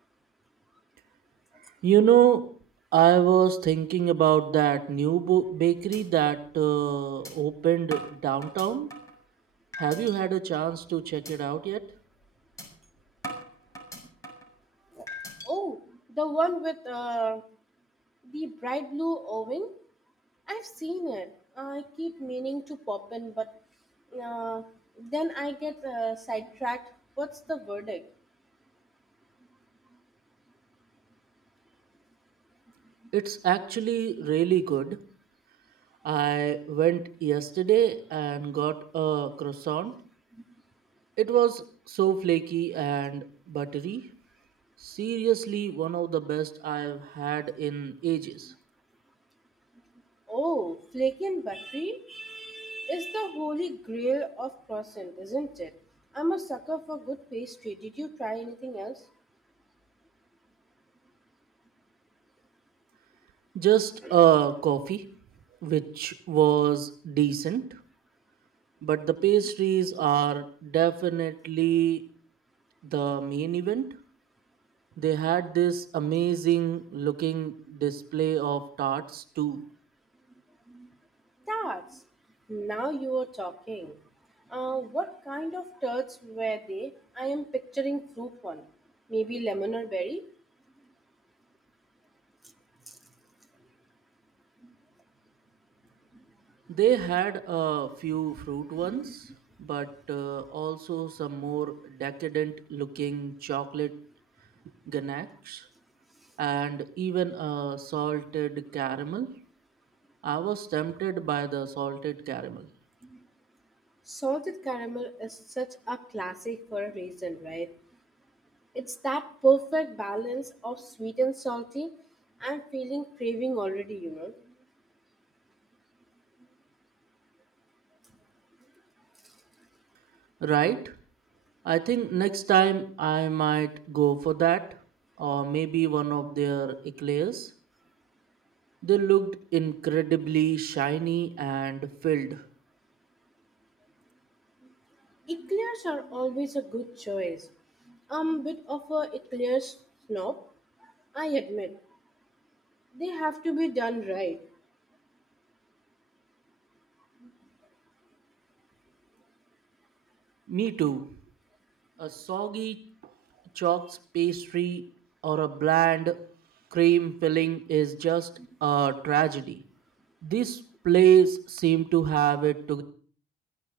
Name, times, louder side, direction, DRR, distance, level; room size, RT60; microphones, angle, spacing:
voice 1, 1.8-2.5 2.9-8.9 9.8-11.8 33.1-35.0 36.0-39.9 41.2-44.0 44.8-48.5 63.6-65.0 65.6-67.6 68.8-72.1 72.9-73.9 75.0-79.6 96.7-99.3 99.6-103.9 104.9-105.6 106.4-109.3 110.2-112.7 130.4-130.9 131.6-134.6 135.2-137.5 138.8-142.4 160.5-161.1 162.0-162.8 163.6-164.8 165.2-166.2 166.7-168.3 168.6-169.6 170.2-172.8, right 11 dB, 65° right, 6 dB, 1.8 m, -26 dB
sound 1, 5.3-5.6 5.9-6.0 6.4-6.5 7.2-7.3 7.9-9.2 9.7-10.2 10.6-10.8 11.2-11.4 11.8-11.9 12.6-12.7 13.2-14.5 15.1-15.5, equal, 20° left, 7.4 m, -40 dB
voice 2, 15.5-15.8 16.1-17.4 18.3-19.7 20.5-21.3 21.6-22.6 22.9-23.5 24.1-24.6 25.0-26.8 27.2-28.0 50.3-55.7 56.1-58.9 80.7-80.9 81.5-81.8 82.5-84.0 84.5-86.9 87.2-87.4 87.7-88.6 89.1-90.2 98.3-98.4 98.8-98.9 114.1-117.7 118.7-121.9 122.4-124.3 145.3-147.5 148.1-149.7 150.1-150.4 151.1-151.7 152.9-154.4 157.2-157.3, right 2 dB, ahead, 3 dB, 2.0 m, -31 dB
21.5 x 16.0 x 3.9 m, 0.41 s
cardioid pair, 110°, 17 cm